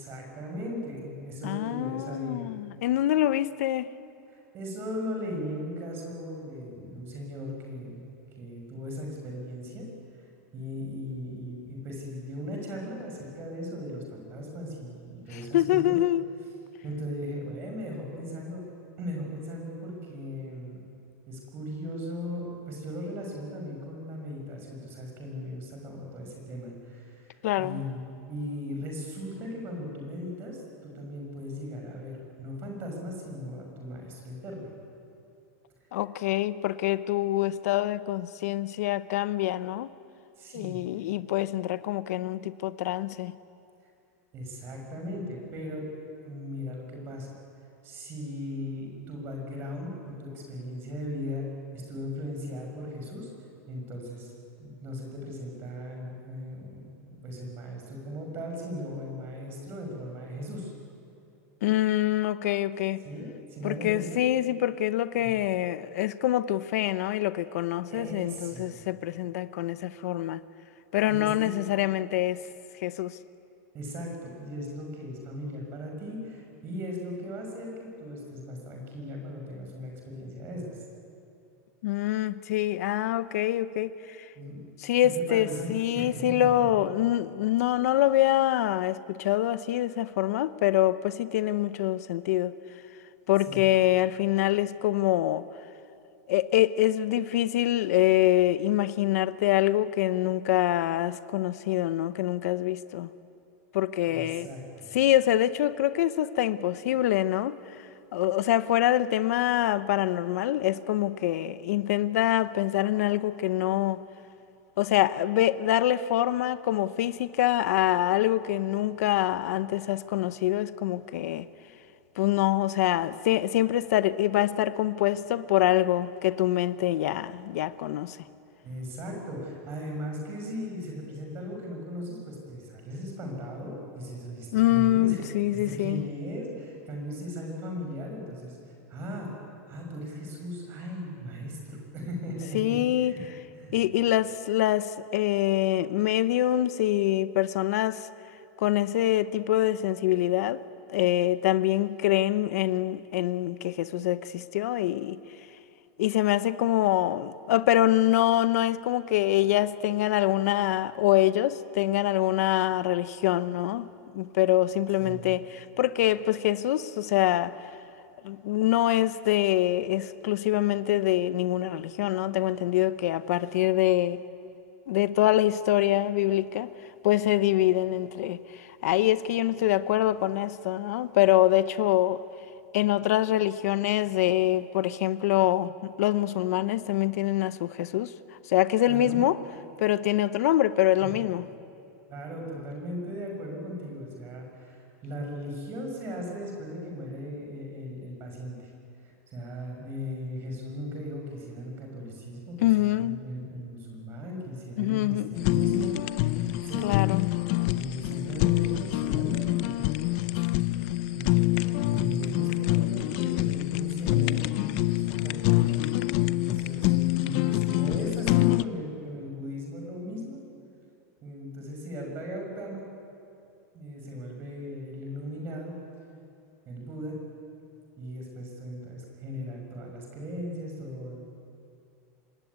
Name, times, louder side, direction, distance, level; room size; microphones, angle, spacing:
voice 1, 0.0-2.6 4.3-8.1 8.4-9.9 10.5-16.0 16.8-18.6 19.0-20.8 21.3-30.6 30.8-34.7 35.9-36.0 40.4-40.8 44.3-45.8 46.2-47.4 47.8-51.5 51.7-53.3 53.7-54.3 54.6-60.7 63.0-64.2 65.1-65.3 67.9-68.8 71.1-71.5 73.7-80.8 84.4-84.6 85.2-86.7 93.5-93.7 104.1-104.9 128.6-135.2 135.6-138.6 138.9-139.3 139.7-143.2 143.5-143.8 165.0-165.3 188.9-189.2 191.0-191.1 192.1-198.7 199.0-207.1 207.7-210.0 210.3-215.9 216.5-220.4 221.2-222.8 223.7-225.8 226.7-227.2 228.0-231.2, equal, 25° right, 6.3 m, -37 dB
voice 2, 1.4-3.9 15.3-16.3 27.4-27.8 35.9-39.9 40.5-43.4 61.6-63.0 63.6-70.4 70.9-72.4 72.8-73.2 81.8-84.3 84.8-92.6 93.3-95.4 96.3-103.1 103.7-104.5 104.9-114.0 114.8-121.5 122.2-128.2 134.5-136.1 142.5-143.1 143.7-148.1 148.6-150.6 150.9-155.2 156.0-167.7 168.2-174.2 174.9-176.7 177.0-182.2 182.7-188.1 188.5-189.4 189.8-191.5 202.6-203.2 204.8-205.4 206.8-207.3, left 14 dB, 70° left, 0.8 m, -25 dB
Fire, 205.4-218.6, left 19 dB, 45° left, 0.5 m, -26 dB
25.5 x 20.0 x 9.6 m
supercardioid pair, 170°, 9 cm